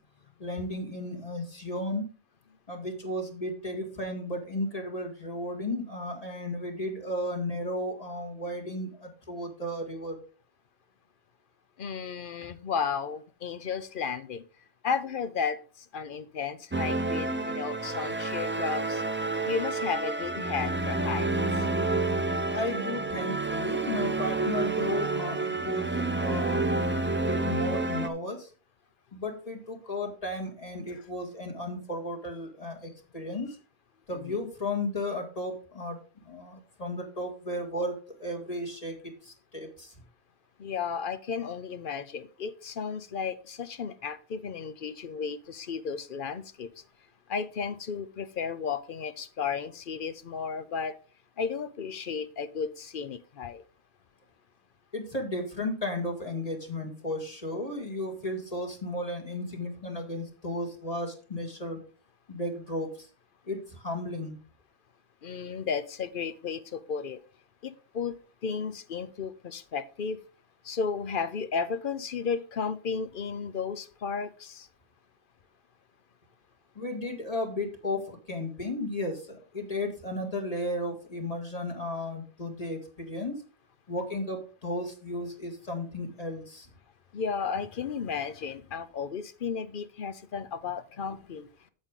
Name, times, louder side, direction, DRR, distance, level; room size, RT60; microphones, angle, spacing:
voice 1, 0.4-2.1 2.7-10.2 22.5-28.5 29.1-33.5 34.1-36.0 36.2-39.9 54.9-61.8 62.3-63.1 63.5-64.4 76.8-83.4 83.9-86.7, left 1 dB, 35° left, 2 dB, 1.9 m, -34 dB
voice 2, 11.8-14.4 14.8-15.6 15.9-19.0 19.5-21.6 34.1-34.5 40.6-46.7 47.3-50.9 51.4-53.6 65.2-67.2 67.6-68.1 68.4-70.2 70.6-74.7 87.1-91.5, left 6 dB, 60° left, 13 dB, 0.8 m, -33 dB
sound 1, 16.7-28.1, right 2 dB, 15° right, 0.4 m, -29 dB
8.7 x 7.3 x 3.7 m, 0.37 s
omnidirectional pair, 1.0 m